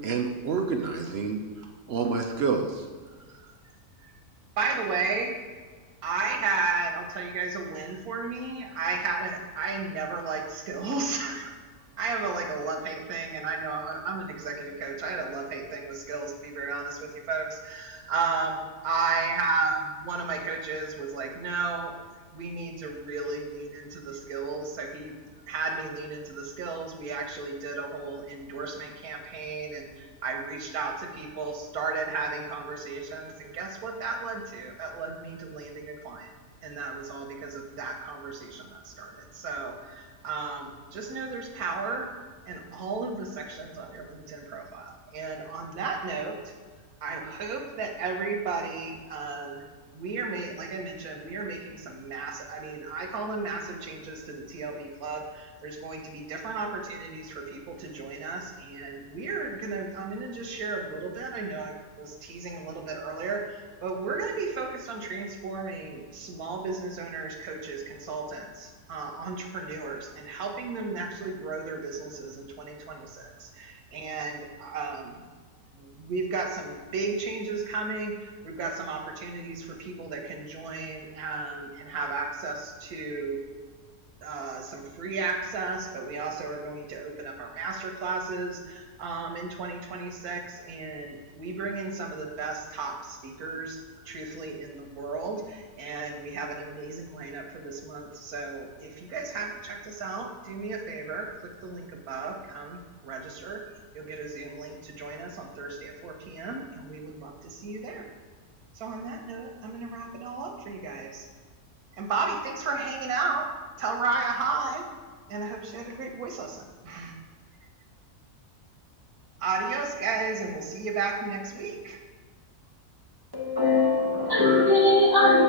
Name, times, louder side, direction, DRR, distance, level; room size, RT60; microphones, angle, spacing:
voice 1, 0.0-1.4 1.9-2.9, right 5 dB, 65° right, 4 dB, 0.6 m, -28 dB
voice 2, 4.6-5.3 6.0-11.5 12.0-21.9 22.3-25.1 25.5-36.3 36.6-42.1 42.5-46.5 47.0-49.6 49.9-75.2 75.8-83.4 84.2-93.8 94.1-101.3 101.6-103.6 103.9-108.1 108.7-111.3 112.0-113.5 113.8-114.8 115.3-117.1 119.4-122.0, right 4 dB, 90° right, 3 dB, 1.4 m, -34 dB
voice 3, 123.3-125.4, left 2 dB, 15° right, -4 dB, 1.2 m, -20 dB
7.1 x 4.2 x 4.8 m, 1.5 s
omnidirectional pair, 1.5 m